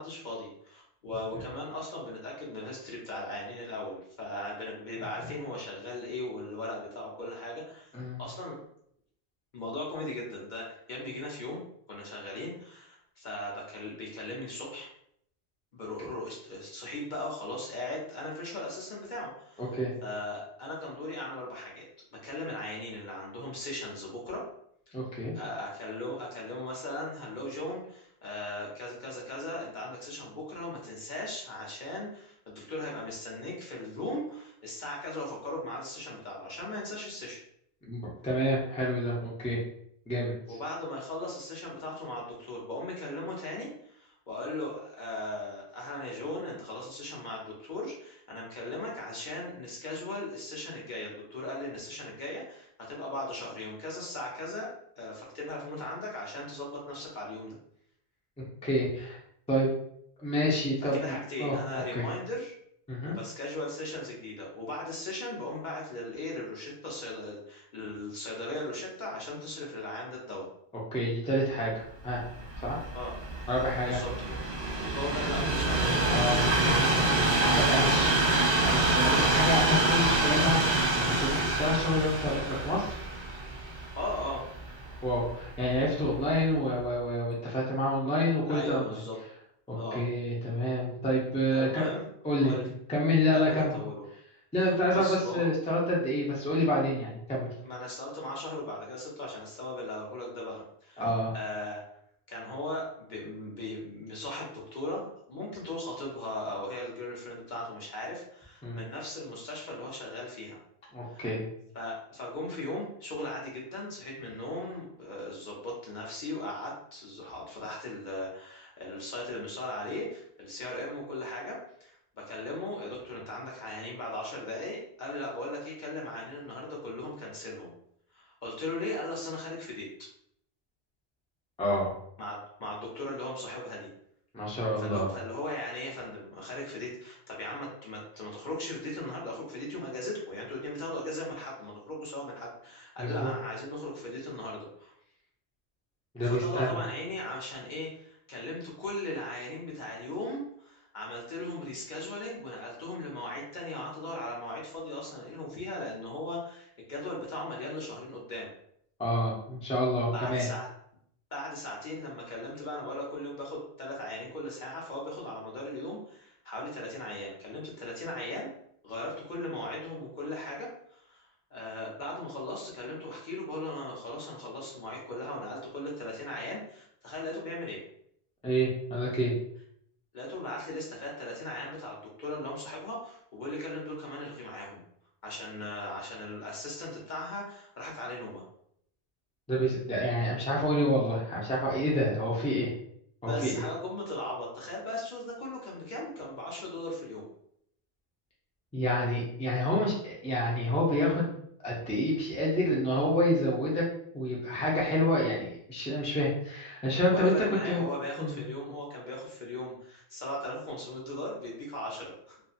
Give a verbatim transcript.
حدش فاضي. و- وكمان اصلا بنتاكد من الهيستوري بتاع العيانين الاول، فبيبقى عارفين هو شغال ايه والورق بتاعه كل حاجه. مم. اصلا الموضوع كوميدي جدا ده. يا ابني جينا في يوم كنا شغالين، فبيكلمني الصبح، برو- رو- است- صحيت بقى وخلاص قاعد، انا الفيرتشوال اسيستنت بتاعه. اوكي. فانا كان دوري اعمل اربع حاجات: بكلم العيانين اللي عندهم سيشنز بكره، اوكي. اكلمه اكلمه مثلا: هلو جون، آه، كذا كذا كذا، انت عندك سيشن بكره وما تنساش عشان الدكتور هيبقى مستنيك في الروم الساعه كذا، وافكره بميعاد السيشن بتاعته عشان ما ينساش السيشن. م- تمام، حلو ده، اوكي. جامد. وبعد ما يخلص السيشن بتاعته مع الدكتور بقوم مكلمه تاني، واقول له: آه، اهلا يا جون، انت خلصت السيشن مع الدكتور، انا مكلمك عشان نسكاجوال السيشن الجايه. الدكتور قال لي ان السيشن الجايه هتبقى بعد شهر يوم كذا الساعه كذا، آه، فاكتبها في نوت عندك عشان تظبط نفسك على اليوم ده. اوكي. طيب. ماشي. طب فكده م- حاجتين: اه انا اوكي. ريمايندر مهم. وبسكاجوال سيشنز جديده، وبعد السيشن بقوم باعت للايه للروشته الصيد... للصيدليه الروشته عشان تصرف للعيان ده الدواء. اوكي، دي تالت حاجة، ها؟ صح. اه رابع حاجة. بالظبط كده. هو ده اللي انا كنت شغال فيه. اه. طب معلش، معلش هو دي حاجة ممكن تلاقيها بتشتغل شغل اكتر اكتر في مصر. اه اه واو. يعني عرفت اونلاين و... و... و... واتفقت معاه اونلاين وكل ده ايوه اونلاين. بالظبط. اه اوكي تمام. طيب آه، كم... المهم قول لي قول قول لي. لي كمل، لا لا لا لا كمل. طول قول. لا كنت عايز اعرف بص بس هو، اشتغلت قد ايه، بس قول لي بعدين يعني، كمل. ما انا اشتغلت معاه شهر وبعد كده سبته عشان السبب اللي هقوله لك ده بقى. اه. آه كان هو بي بي مصاحب دكتورة، ممكن تقول خطيبها او هي الجيرل فريند بتاعته، مش عارف، مم. من نفس المستشفى اللي هو شغال فيها. اوكي. ف... فجم في يوم شغل عادي جدا، صحيت من النوم، آه، ظبطت نفسي وقعدت، ز- فتحت ال- السايت اللي بنشتغل عليه، السي ار ام وكل حاجة. بكلمه: يا دكتور انت عندك عيانين بعد عشر دقايق. قال لي: لا، بقول لك ايه، كلم عيانين النهارده كلهم كنسلهم. قلت له: ليه؟ قال لي: اصل انا خارج في ديت اه. مع مع الدكتوره اللي هو مصاحبها دي. ما شاء فاللي هو الله. فاللي هو يعني ايه يا فندم خارج في ديت؟ طب يا عم ما ت- ما ت- ما تخرجش في ديت النهارده، اخرج في ديت يوم اجازتكم، يعني انتوا الاثنين بتاخدوا اجازه يوم الاحد، ما تخرجوا سوا من الحد. قال لي: لا، بالظبط. عايزين نخرج في ديت النهارده. ده فطلع بيستنى. طبعا عيني عشان ايه؟ كلمت كل العيانين بتاع اليوم، عملت لهم ريسكاجولينج ونقلتهم لمواعيد تانية، وقعدت ادور على مواعيد فاضية اصلا انقلهم فيها، لان هو الجدول بتاعه مليان لشهرين قدام. اه ان شاء الله بعد كمان. ساعة بعد ساعتين لما كلمت بقى، انا بقولك كل يوم باخد ثلاث عيانين كل ساعة، فهو بياخد على مدار اليوم حوالي ثلاثين عيان. كلمت ال ثلاثين عيان، غيرت كل مواعيدهم وكل حاجة. آه بعد ما خلصت كلمته بحكي له، بقول له: انا خلاص انا خلصت المواعيد كلها ونقلت كل ال ثلاثين عيان. تخيل لقيته بيعمل ايه؟ ايه قال لك ايه؟ لقيته بعت لي لسته فيها ال ثلاثين عيان بتاع الدكتوره اللي هو مصاحبها، وبيقول لي: كلم دول كمان الغي معاهم، عشان آه، عشان الاسيستنت بتاعها راحت عليه نومه. ده, بيس... ده يعني انا مش عارف اقول ايه، والله انا مش عارف ايه ده، هو في ايه؟ هو في بس ايه؟ حاجه قمه العبط. تخيل بقى الشغل ده كله كان بكام؟ كان ب عشرة دولار في اليوم. يعني يعني هو مش، يعني هو بياخد قد ايه مش قادر ان هو يزودك ويبقى حاجة حلوة يعني، مش انا مش فاهم. انا مش فاهم. طب ولا انت فارق كنت معايا، م... هو بياخد في مم. اليوم هو كان بياخد في اليوم سبعة آلاف وخمسمائة دولار، بيديك عشرة.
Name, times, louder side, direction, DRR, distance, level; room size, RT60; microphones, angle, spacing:
voice 1, 0.0-7.9 8.2-8.6 9.5-11.6 11.9-14.9 15.7-19.8 20.0-21.8 22.2-24.4 24.9-25.0 25.3-37.4 40.5-54.7 55.0-57.6 60.8-62.5 63.0-70.5 72.9-73.1 73.8-74.4 74.9-76.6 79.1-79.4 83.9-84.4 88.5-89.2 89.7-90.0 91.5-92.1 92.4-92.6 93.3-94.1 94.6-95.5 97.6-101.8 102.3-110.6 111.1-111.3 111.7-127.7 128.1-129.9 132.2-133.9 134.8-144.9 146.2-158.5 160.1-160.7 161.3-168.5 168.8-177.8 180.1-184.8 185.2-188.4 193.3-197.3 207.0-212.4, left 1 dB, 50° left, -2 dB, 0.7 m, -38 dB
voice 2, 19.6-19.9 24.9-25.3 37.8-39.6 40.1-40.3 58.4-59.2 59.5-59.7 60.2-61.6 61.9-62.0 62.9-63.2 70.9-72.2 72.6-72.8 73.5-74.0 76.1-76.4 77.0-78.2 78.6-83.0 85.0-89.0 89.7-91.9 92.2-93.7 94.5-97.5 101.0-101.3 108.6-108.8 110.9-111.4 131.6-131.9 134.3-135.1 143.0-143.3 146.1-146.7 159.0-160.5 178.4-179.3 189.5-192.7 193.2-193.6 198.7-201.3 201.6-203.9 204.1-207.3 207.6-207.9 208.2-208.4, left 1 dB, 10° left, -4 dB, 0.4 m, -28 dB
Train, 72.2-85.4 86.1-86.2, right 2 dB, 50° right, 0.6 m, -27 dB
2.7 x 2.4 x 2.4 m, 0.69 s
omnidirectional pair, 1.1 m